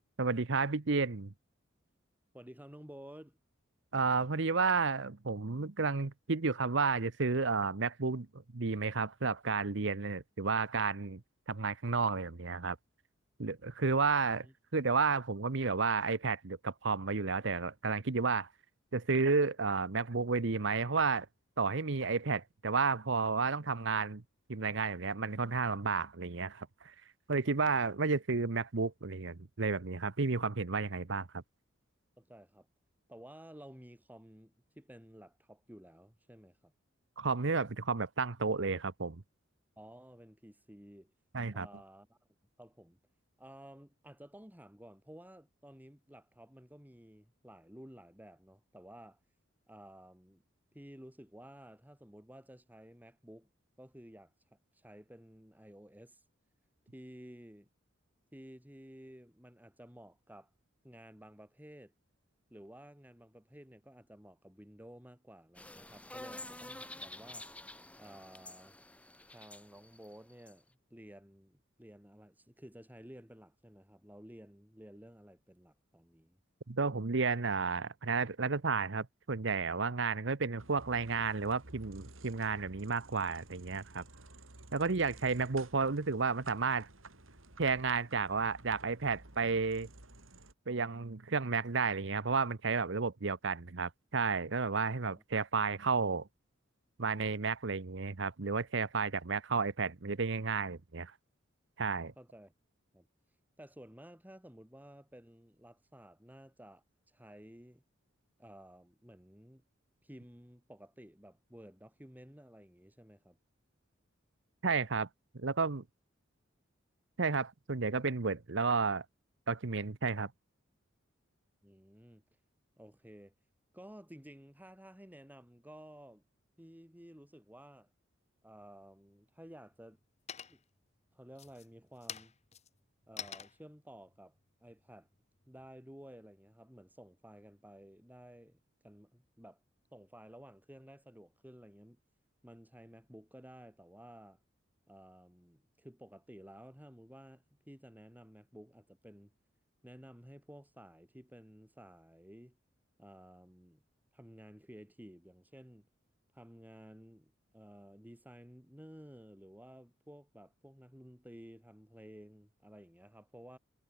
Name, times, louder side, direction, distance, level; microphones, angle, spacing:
voice 1, 0.2-1.3 3.9-8.3 8.5-11.2 11.5-12.8 13.4-14.5 14.7-18.5 18.9-21.3 21.6-24.2 24.5-26.9 27.3-31.3 37.2-39.2 41.3-41.7 76.7-84.0 84.7-86.9 87.6-89.9 90.7-96.2 97.0-101.1 101.8-102.1 114.6-115.1 115.4-115.8 117.2-119.0 119.5-120.3, right 4 dB, 65° right, 0.9 m, -32 dB
voice 2, 2.3-3.4 14.3-14.5 32.2-32.7 33.1-36.7 39.8-41.1 41.5-42.2 42.6-43.0 43.4-49.2 49.7-50.4 50.7-53.5 53.8-56.2 56.9-57.7 58.3-60.5 60.8-61.9 62.5-67.5 68.0-68.8 69.2-76.4 95.1-95.2 102.2-102.5 102.9-103.1 103.6-107.8 108.4-109.6 110.0-113.4 121.6-122.2 122.8-123.3 123.7-126.2 126.6-127.9 128.4-130.0 130.5-130.6 131.1-132.3 133.1-134.4 134.6-135.1 135.5-139.6 139.9-142.0 142.4-144.4 144.9-149.3 149.8-152.6 153.0-153.8 154.1-155.9 156.3-163.6, equal, 10° right, 2.9 m, -54 dB
sound 1, 65.6-70.5, left 1 dB, 5° left, 2.7 m, -49 dB
sound 2, 80.6-90.5, right 2 dB, 85° right, 4.1 m, -54 dB
Drop Pencil, 128.6-129.2 129.6-130.0 130.3-130.9 131.3-135.7, left 8 dB, 35° left, 2.1 m, -48 dB
head